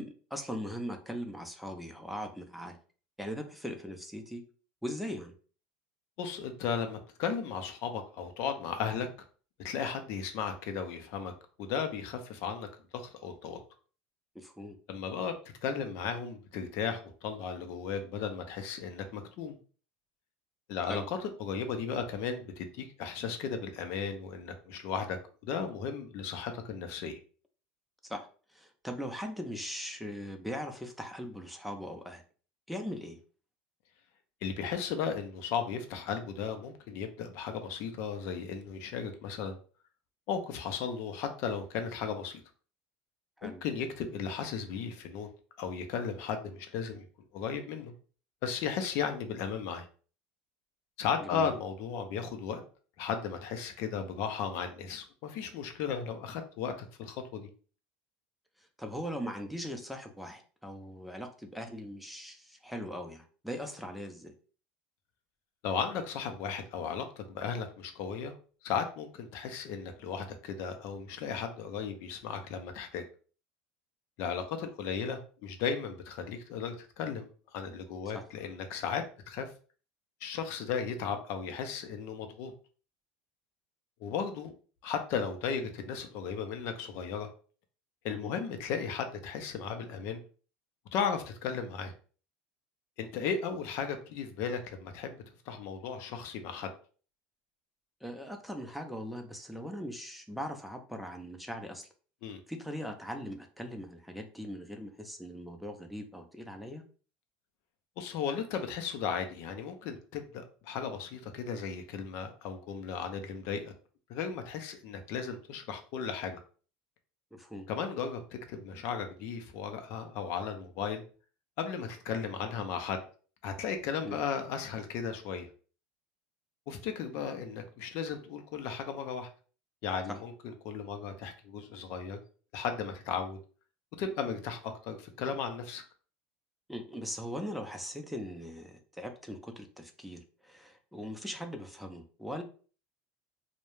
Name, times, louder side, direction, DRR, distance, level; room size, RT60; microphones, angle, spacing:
voice 1, 0.0-2.8 3.2-4.4 4.8-5.3 14.4-14.8 20.9-21.1 28.1-28.3 28.5-32.2 32.7-33.2 43.4-43.6 51.2-51.5 58.8-64.3 78.1-78.2 88.1-88.3 98.0-101.9 102.5-106.8 117.3-117.7 124.0-124.2 136.7-142.4, equal, ahead, 4 dB, 0.4 m, -40 dB
voice 2, 6.2-9.1 9.6-11.3 11.6-12.7 12.9-13.6 14.9-15.3 15.6-19.6 20.7-25.2 25.4-27.2 34.4-39.6 40.3-42.4 43.4-45.3 45.6-47.1 47.3-47.9 48.4-49.9 51.0-52.6 53.0-57.5 65.6-68.3 68.6-73.0 74.2-77.3 77.5-79.5 80.2-82.5 84.0-84.5 84.8-87.3 88.0-90.2 90.9-91.9 93.0-96.7 102.2-102.4 108.0-113.7 114.1-116.4 117.7-121.0 121.6-123.0 123.4-125.5 126.7-129.3 129.8-132.2 132.5-133.4 134.0-135.8, left 6 dB, 65° left, 7 dB, 0.5 m, -35 dB
2.2 x 2.0 x 3.0 m, 0.39 s
supercardioid pair, 100°, 5 cm